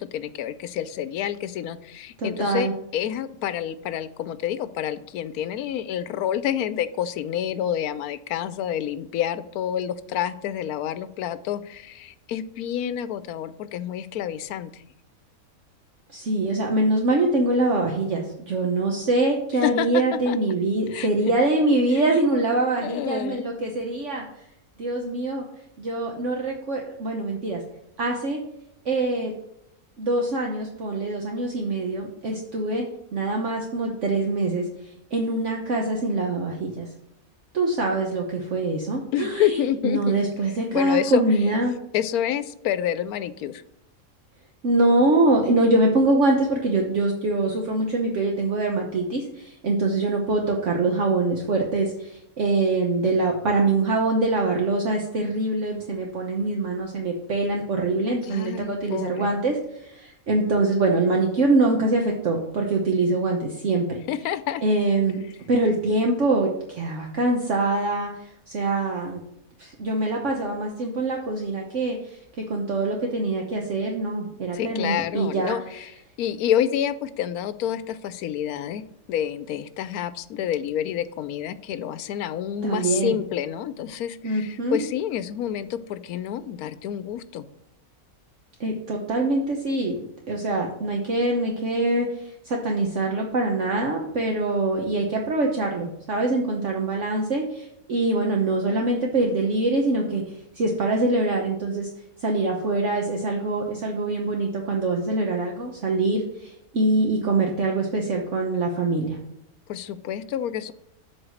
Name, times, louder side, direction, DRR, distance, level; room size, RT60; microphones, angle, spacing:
voice 1, 0.0-14.8 19.6-20.4 20.9-21.1 21.9-22.2 22.8-23.5 39.1-40.2 40.7-41.2 41.9-43.6 58.3-59.4 64.1-64.6 74.5-75.9 76.2-87.5 109.7-110.7, left 10 dB, 80° left, 14 dB, 1.1 m, -28 dB
voice 2, 2.2-2.7 16.1-24.2 24.8-25.4 25.8-27.6 28.0-28.4 28.8-29.3 30.0-32.8 33.1-34.7 35.1-36.9 37.5-41.7 44.6-64.0 64.6-65.2 65.5-69.2 69.6-75.6 82.6-83.1 84.2-84.8 88.6-89.9 90.3-101.9 102.2-109.2, right 2 dB, 55° right, 1 dB, 1.3 m, -24 dB
7.8 x 4.1 x 6.4 m, 0.79 s
omnidirectional pair, 1.5 m